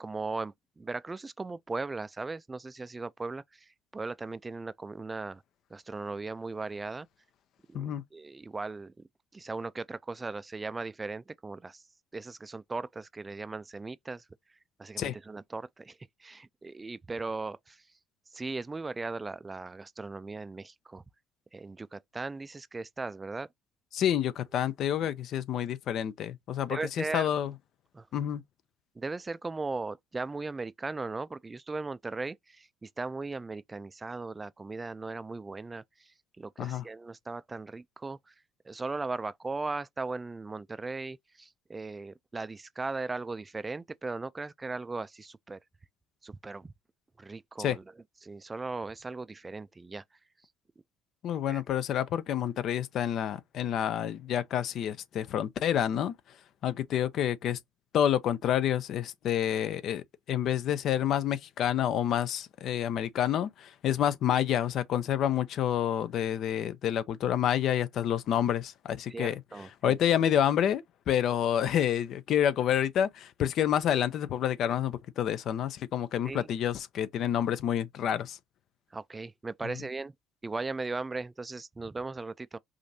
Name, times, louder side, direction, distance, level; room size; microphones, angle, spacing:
voice 1, 0.0-5.4 5.7-7.1 7.7-9.1 9.3-11.8 12.1-14.2 14.8-17.8 18.3-21.0 21.5-23.5 25.0-25.1 26.7-27.3 27.9-28.1 29.0-38.3 38.6-45.6 46.2-46.7 47.2-47.8 48.2-50.0 51.5-51.6 69.1-70.0 76.2-76.5 78.9-80.1 80.4-82.6, right 3 dB, 20° right, 0.4 m, -38 dB
voice 2, 23.9-27.5 28.1-28.4 36.6-36.8 47.6-47.8 51.2-56.1 56.6-57.6 57.9-69.4 69.8-78.4, left 10 dB, 60° left, 0.6 m, -28 dB
5.0 x 2.7 x 2.7 m
supercardioid pair, 80°, 0 cm